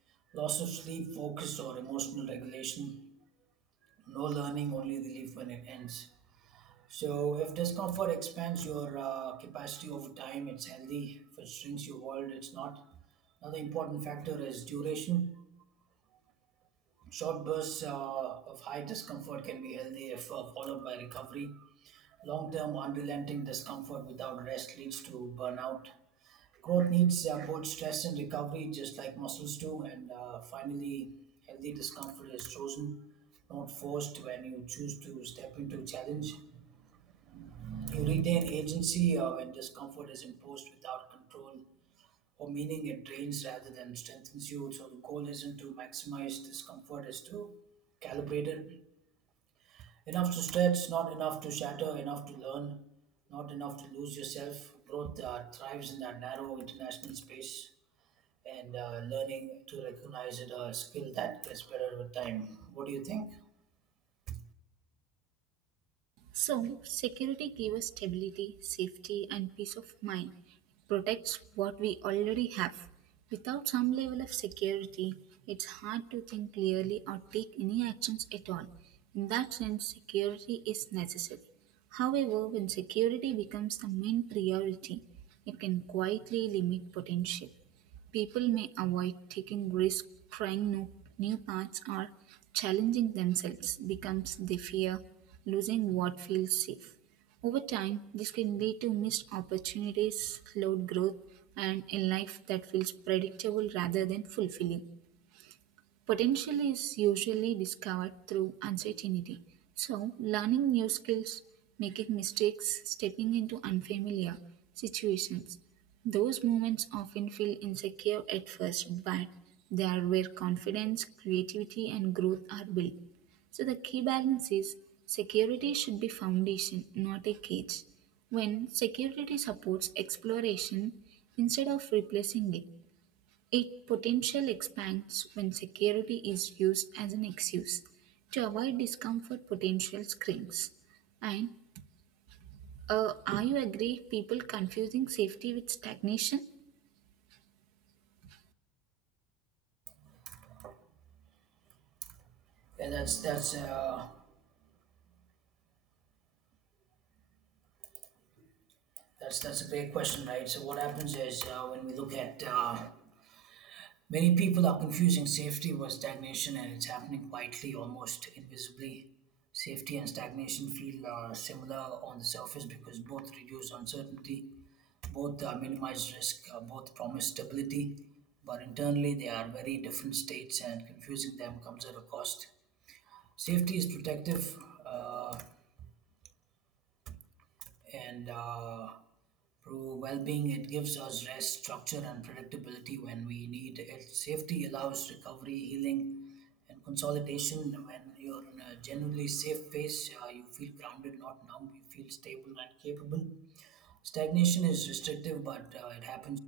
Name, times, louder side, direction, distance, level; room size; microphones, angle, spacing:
voice 1, 0.3-3.2 4.1-6.1 6.4-12.8 13.4-15.4 17.1-26.0 26.2-31.2 31.5-33.0 33.5-36.9 37.3-41.7 42.4-47.5 48.0-48.8 49.7-52.9 53.3-57.7 58.4-63.4 64.3-64.4 150.0-150.8 152.0-152.2 152.8-154.2 158.4-158.5 159.2-169.0 169.5-174.6 175.0-178.0 178.4-182.5 182.9-185.5 187.1-187.2 187.8-189.0 189.6-196.4 196.7-206.4, right 9 dB, 55° right, 1.6 m, -37 dB
voice 2, 66.3-70.3 70.9-72.9 73.3-75.2 75.5-78.7 79.1-81.4 81.9-85.0 85.5-87.5 88.1-90.0 90.3-90.9 91.2-95.0 95.5-96.9 97.4-101.1 101.6-104.8 105.3-105.6 106.1-109.4 109.8-111.4 111.8-114.4 114.8-115.6 116.0-119.3 119.7-122.9 123.5-124.7 125.1-127.8 128.3-130.9 131.4-132.6 133.5-137.8 138.3-140.7 141.2-141.5 142.9-146.4, right 13 dB, 75° right, 1.0 m, -33 dB
29.5 x 12.0 x 7.7 m
supercardioid pair, 110°, 0 cm